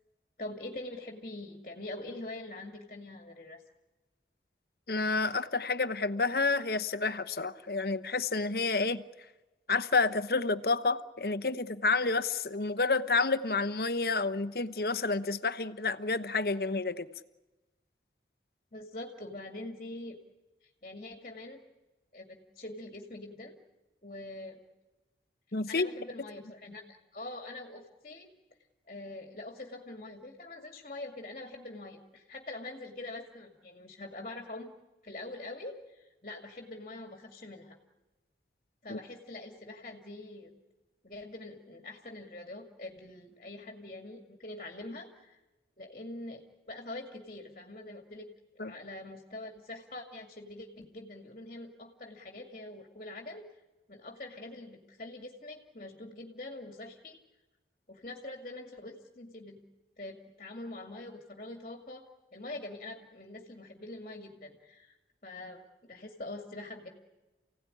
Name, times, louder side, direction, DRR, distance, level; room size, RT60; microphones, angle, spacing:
voice 1, 0.4-3.6 18.7-20.2 20.6-21.6 22.1-23.5 24.0-24.6 25.7-28.3 28.9-34.7 35.0-37.8 38.8-40.5 41.0-45.4 45.8-48.3 48.5-53.4 53.9-57.2 57.9-59.6 60.0-62.1 62.3-65.0 65.2-66.9, left 2 dB, 40° left, 3 dB, 2.3 m, -44 dB
voice 2, 4.9-9.0 9.7-17.1 25.5-25.9 38.9-39.0 48.6-48.7, left 3 dB, 60° left, 12 dB, 1.0 m, -29 dB
29.5 x 17.0 x 9.9 m, 1.1 s
head